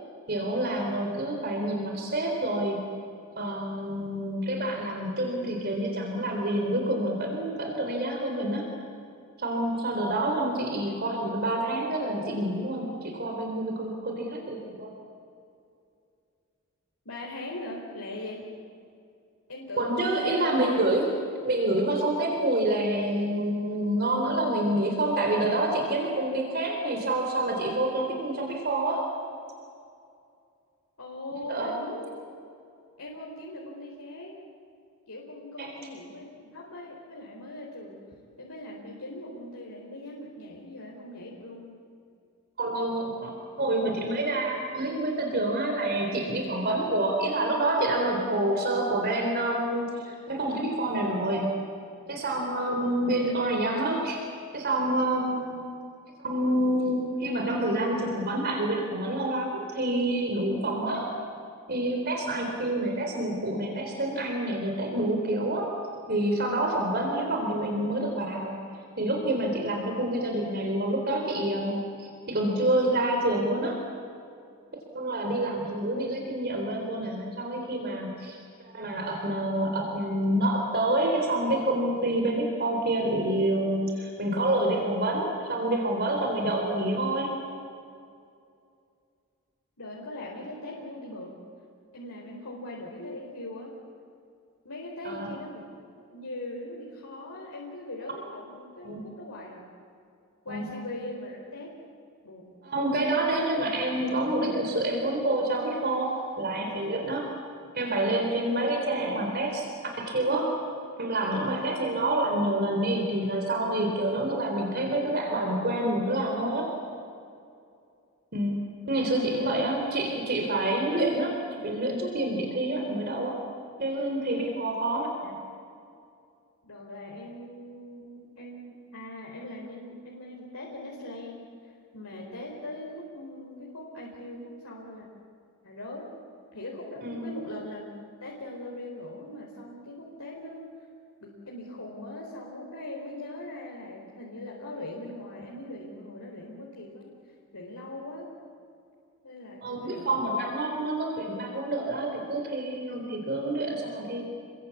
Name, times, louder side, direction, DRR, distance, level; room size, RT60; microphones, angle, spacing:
voice 1, 0.3-2.8 3.4-8.7 9.4-14.9 19.8-21.1 21.4-29.1 31.5-31.7 35.6-35.7 42.6-51.5 52.1-54.2 54.5-55.5 56.2-61.1 61.7-65.7 66.1-68.6 69.0-73.8 74.9-87.4 95.0-95.3 98.8-99.1 100.5-100.7 102.6-107.3 107.7-110.5 111.0-116.7 118.3-123.4 123.8-125.3 137.0-137.3 149.6-154.2, right 1 dB, 45° right, 2 dB, 3.7 m, -28 dB
voice 2, 17.0-18.4 19.5-21.0 31.0-32.2 33.0-34.4 35.1-38.0 38.4-41.8 75.9-76.1 89.8-91.4 91.9-93.7 94.6-95.7 96.1-99.7 100.4-101.7 102.2-102.6 118.8-119.6 119.9-120.1 126.6-135.1 135.6-136.0 136.5-137.9 138.2-140.6 141.2-147.1 147.5-148.3 149.2-150.3, left 1 dB, 85° left, -3 dB, 4.4 m, -40 dB
29.0 x 23.0 x 8.5 m, 2.4 s
head